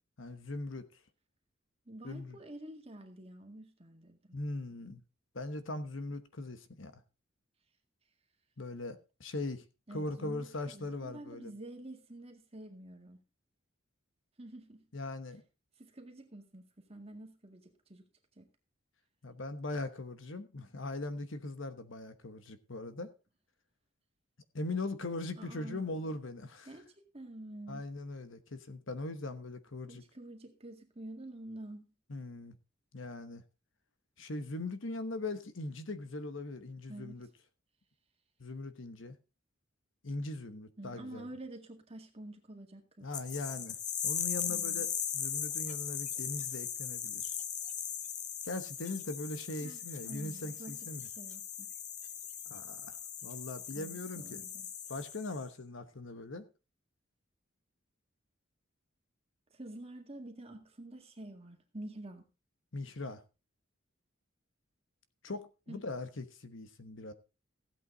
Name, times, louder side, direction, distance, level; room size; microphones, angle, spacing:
voice 1, 0.2-0.9 2.0-2.4 4.3-5.0 5.3-7.0 8.6-9.6 9.9-11.5 14.9-15.4 19.2-23.1 24.5-26.7 27.7-30.0 32.1-32.6 32.9-33.4 34.2-37.3 38.4-39.2 40.0-41.3 43.0-43.8 44.0-44.9 45.1-47.4 48.4-51.1 52.5-53.0 53.2-54.4 54.9-56.5 62.7-63.2 65.2-67.1, left 2 dB, 70° left, 1.1 m, -40 dB
voice 2, 1.9-4.4 9.9-13.2 14.4-14.9 15.8-16.6 16.9-18.0 18.4-18.5 25.4-25.8 26.7-27.8 29.9-31.9 36.9-37.2 40.8-43.1 44.5-44.8 49.6-51.7 53.7-54.7 59.5-62.2 65.7-65.8, right 1 dB, 30° right, 1.9 m, -48 dB
flushing toilet, 43.1-55.4, left 9 dB, 40° left, 1.0 m, -39 dB
15.5 x 8.4 x 3.9 m
head